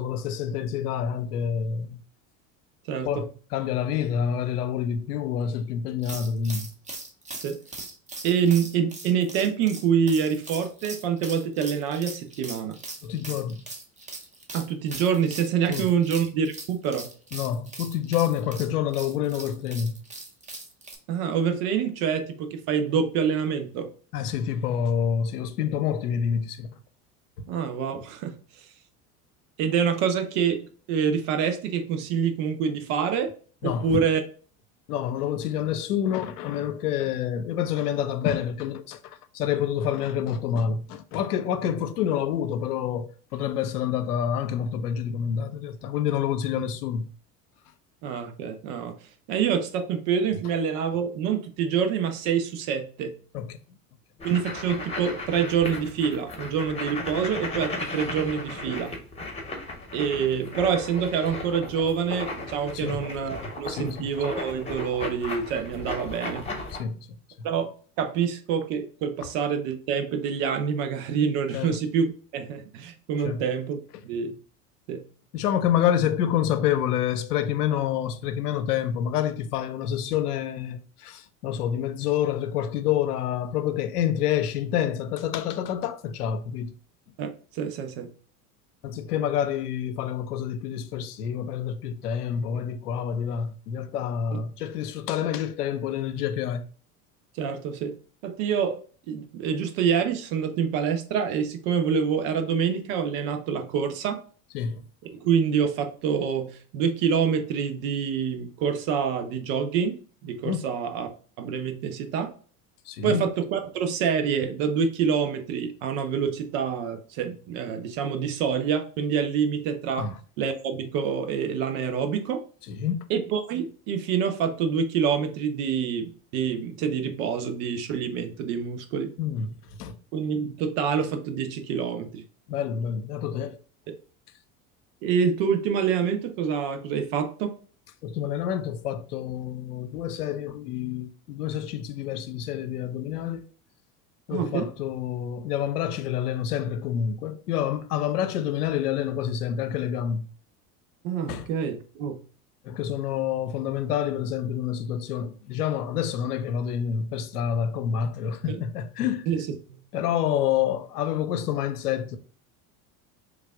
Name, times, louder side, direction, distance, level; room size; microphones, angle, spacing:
voice 1, 0.0-2.0 3.0-6.7 13.0-13.7 15.7-15.9 17.3-20.0 24.1-26.8 27.4-27.5 33.6-34.0 34.9-39.0 39.3-47.1 53.3-53.6 62.8-63.1 63.4-64.2 66.7-67.5 71.5-71.9 73.2-73.4 75.3-86.7 88.8-96.6 104.5-104.9 110.4-110.6 112.9-113.3 120.0-120.2 122.7-123.1 129.2-130.0 132.5-133.6 138.0-143.4 144.3-150.3 151.3-151.5 152.6-159.3 159.9-162.2, left 9 dB, 90° left, 0.5 m, -28 dB
voice 2, 2.9-3.3 7.4-7.6 8.2-12.8 14.5-17.1 21.1-23.9 27.5-28.4 29.6-30.6 30.9-33.3 33.6-34.2 46.6-46.7 48.0-49.0 49.3-53.2 54.2-58.9 59.9-66.5 67.4-67.7 68.0-74.4 74.9-75.0 87.2-88.1 94.3-94.4 97.3-98.0 98.2-98.8 99.1-104.2 105.1-110.0 110.2-111.1 111.4-112.3 113.0-120.1 120.4-122.4 123.1-129.1 130.1-132.2 135.0-137.5 144.3-144.7 151.0-152.2 158.5-158.6 159.3-159.8, right 7 dB, 60° right, 0.8 m, -26 dB
sound 1, 6.0-21.0, right 2 dB, 15° right, 0.8 m, -40 dB
sound 2, 54.2-66.8, left 2 dB, 15° left, 0.9 m, -36 dB
3.2 x 2.4 x 3.4 m
hypercardioid pair, 80°, 45 cm